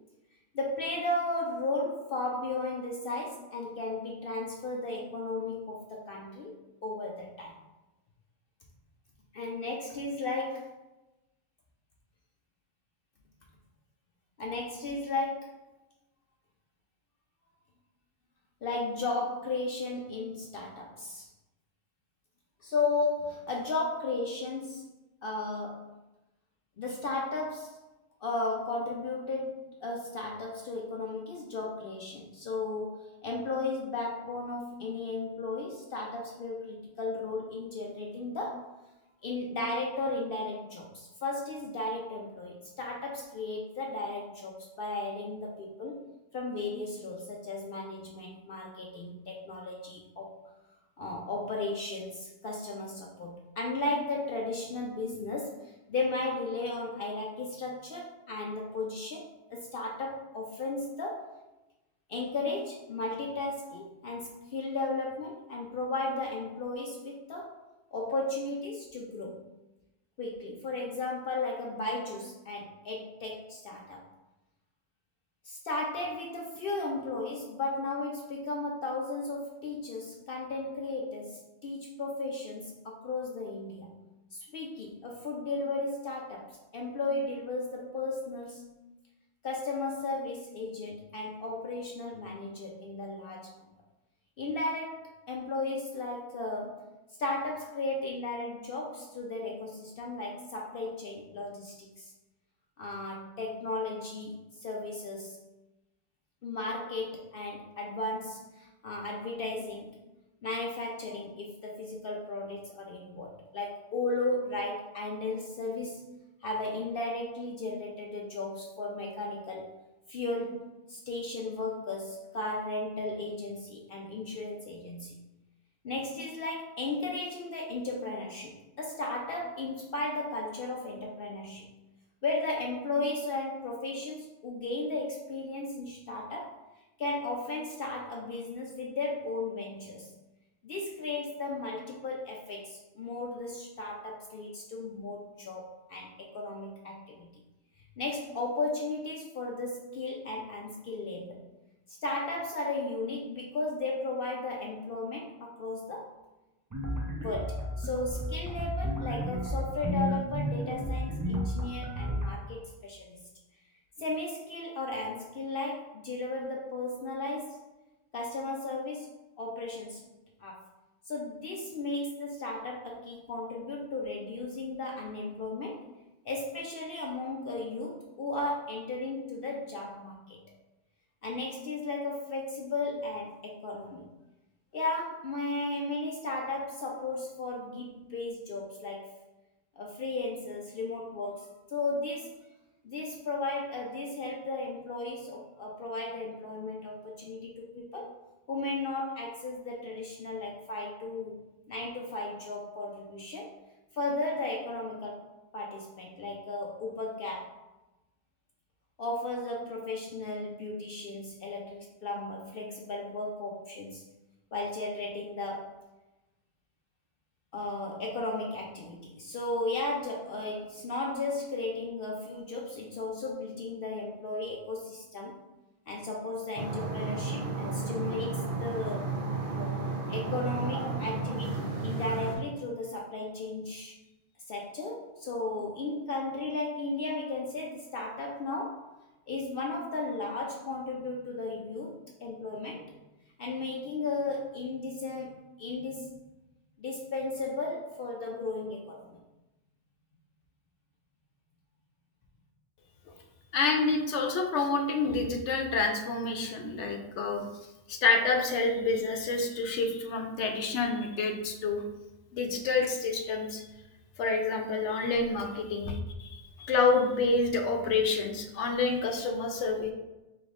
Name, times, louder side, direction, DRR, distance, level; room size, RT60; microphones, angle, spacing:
voice 1, 0.5-6.5 6.8-7.6 9.3-10.7 14.4-15.7 18.6-21.3 22.6-24.8 25.2-25.9 26.8-27.8 28.2-38.7 39.2-46.0 46.3-50.4 51.0-61.3 62.1-67.6 67.9-69.4 70.2-74.1 75.4-83.9 84.3-88.8 89.4-93.5 94.4-96.9 97.2-102.1 102.8-105.4 106.4-110.0 110.4-116.1 116.4-119.7 120.1-125.2 125.8-131.7 132.2-136.6 137.0-140.1 140.6-147.3 148.0-151.4 151.9-156.2 157.2-163.2 164.0-167.6 168.1-169.1 169.4-170.0 170.4-170.6 171.1-175.9 176.2-180.4 181.2-184.1 184.7-189.1 189.8-192.4 192.8-198.2 198.5-201.4 201.7-203.6 203.9-205.3 205.5-207.6 209.0-214.0 214.5-215.7 217.5-225.4 225.9-229.1 230.1-233.9 234.5-238.9 239.3-242.8 243.4-246.2 246.8-249.2, left 3 dB, 60° left, -1 dB, 0.7 m, -35 dB
sound 1, 156.7-162.4, equal, 20° right, 0.7 m, -32 dB
sound 2, 226.6-232.4, right 3 dB, 55° right, 0.8 m, -33 dB
voice 2, 253.5-257.4 257.9-261.8 262.3-263.7 264.2-269.9, left 4 dB, 80° left, 3 dB, 1.0 m, -28 dB
5.2 x 3.3 x 2.5 m, 1.0 s
omnidirectional pair, 1.2 m